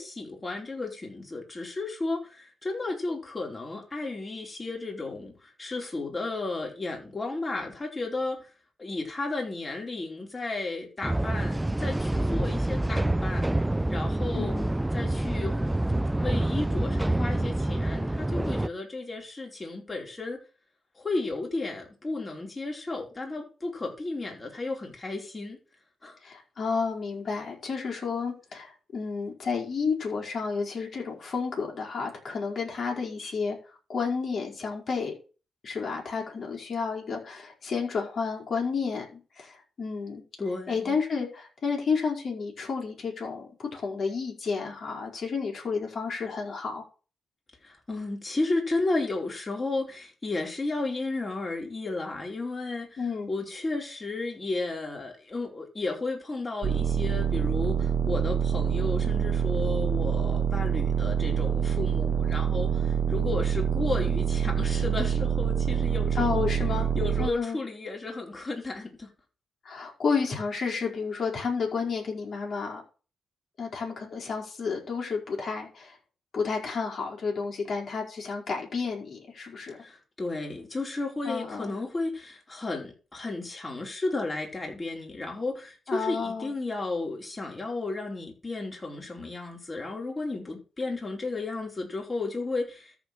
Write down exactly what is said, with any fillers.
喜欢这个裙子，只是说真的就可能碍于一些这种世俗的眼光吧，他觉得以他的年龄再打扮，再去做一些打扮，然后再去为衣着上花一些钱，他就会觉得这件事情本身会有点不能接受，但他不可避免的，他又很开心。哦，明白，就是说，嗯，在衣着上，尤其是这种风格的哈，可能跟他的一些观念相悖，是吧？他可能需要一个先转换观念，嗯，哎，对。但是但是听上去你处理这种不同的意见哈，其实你处理的方式很好。嗯，其实真的有时候也是要因人而异啦，因为嗯我确实也因为我也会碰到一些，比如我的朋友，甚至说我伴侣的这种父母，然后如果是过于强势的时候，其实有时哦，候是吗？有时候处嗯嗯。理也是很困难的。过于强势是比如说他们的观念跟你妈妈，呃，他们可能相似，都是不太不太看好这个东西，但是他就想改变你，是不是？对，就是会可嗯嗯，能会很很强势的来改变你，然后就是一哦，定要想要让你变成什么样子，然后如果你不变成这个样子之后，就会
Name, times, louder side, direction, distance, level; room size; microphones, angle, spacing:
voice 1, 0.0-8.5 8.8-13.5 13.9-14.6 14.9-20.4 21.0-25.6 26.0-26.2 40.4-41.0 47.6-53.0 53.3-66.5 66.9-69.1 79.8-93.0, left 2 dB, 30° left, 4.6 m, -33 dB
sound 1, 11.0-18.7, right 1 dB, 15° right, 0.5 m, -27 dB
voice 2, 14.3-14.7 26.2-33.6 33.9-35.1 35.6-40.2 40.7-46.8 53.0-53.3 66.1-66.9 67.2-67.6 69.6-72.8 73.6-76.0 76.3-79.8 81.2-81.8 85.9-86.5, left 5 dB, 60° left, 4.9 m, -31 dB
sound 2, 56.6-67.3, right 7 dB, 60° right, 0.8 m, -26 dB
13.5 x 4.7 x 6.2 m
supercardioid pair, 55°, 0 cm